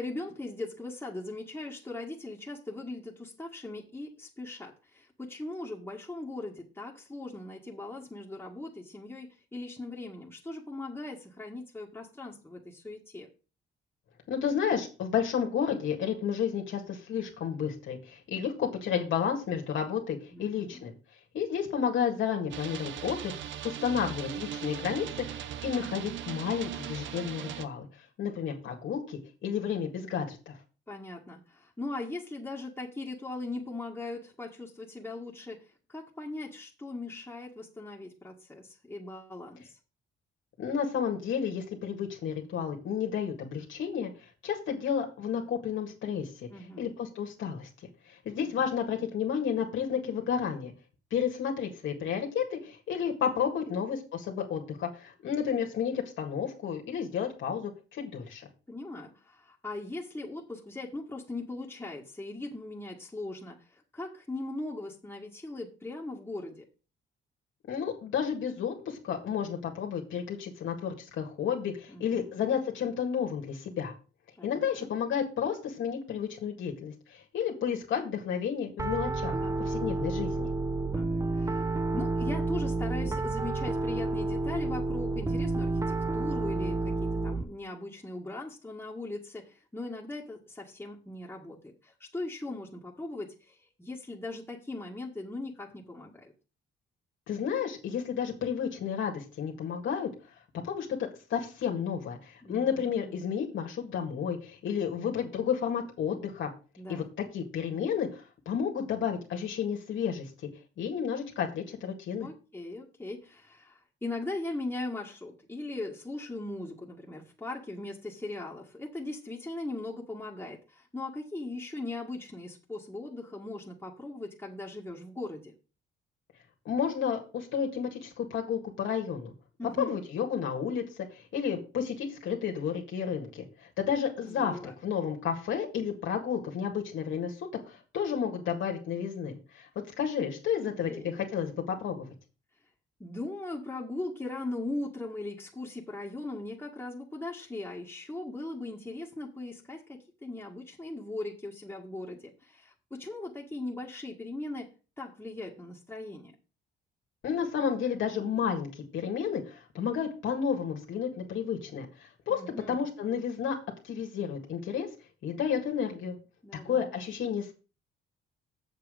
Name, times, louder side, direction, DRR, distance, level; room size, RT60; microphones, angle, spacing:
voice 1, 0.0-13.3 20.3-20.8 30.9-35.6 35.9-39.8 46.5-46.9 48.5-48.6 53.7-53.8 58.7-66.7 71.9-72.4 74.4-74.9 79.4-79.7 80.9-96.3 102.4-103.2 106.8-107.1 112.2-125.5 129.6-130.0 134.3-134.7 140.9-141.1 143.0-154.7 155.0-156.4 162.3-162.8 166.4-166.9, left 2 dB, 10° left, -2 dB, 1.9 m, -39 dB
voice 2, 14.3-20.9 21.3-27.9 28.2-30.6 40.6-44.1 44.4-46.5 46.8-47.7 48.1-50.7 51.1-58.5 67.7-73.9 74.4-79.4 79.7-80.5 97.3-100.1 100.6-100.9 101.3-106.5 106.9-110.3 110.8-112.3 126.7-129.3 129.8-130.8 131.1-137.4 137.6-139.7 140.0-142.1 157.2-162.4 162.7-163.6 163.8-164.9 165.2-166.2 166.6-167.5, left 7 dB, 75° left, 1 dB, 1.9 m, -31 dB
sound 1, 22.5-27.7, right 10 dB, 70° right, 0.8 m, -39 dB
Piano, 78.8-87.4, right 2 dB, 15° right, 0.7 m, -30 dB
7.5 x 7.4 x 5.1 m, 0.33 s
cardioid pair, 90°, 20 cm